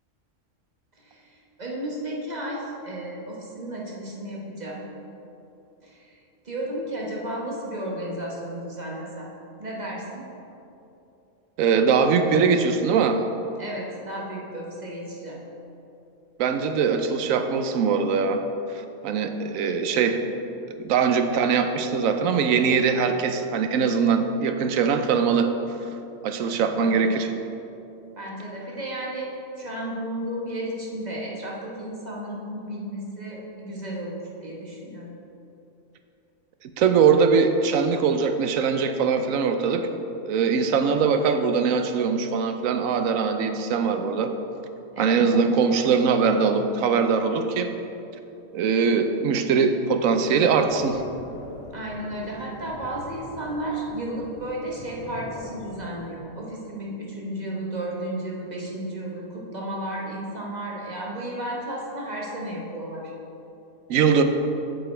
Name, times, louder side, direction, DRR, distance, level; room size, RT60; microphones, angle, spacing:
voice 1, 1.6-4.9 5.8-6.2 6.4-9.3 9.6-10.2 13.6-15.4 26.4-27.1 28.2-29.3 29.6-35.1 44.9-45.2 51.7-63.0, right 1 dB, 35° right, -3 dB, 1.3 m, -33 dB
voice 2, 11.6-13.2 16.4-18.4 19.0-20.2 20.8-25.5 26.2-27.3 36.8-39.9 40.2-44.4 45.0-47.7 48.5-51.0 63.9-64.2, right 5 dB, 85° right, 7 dB, 1.0 m, -21 dB
sound 1, 50.5-56.1, left 1 dB, 40° left, 1.5 m, -42 dB
7.7 x 7.1 x 4.4 m, 2.8 s
omnidirectional pair, 1.4 m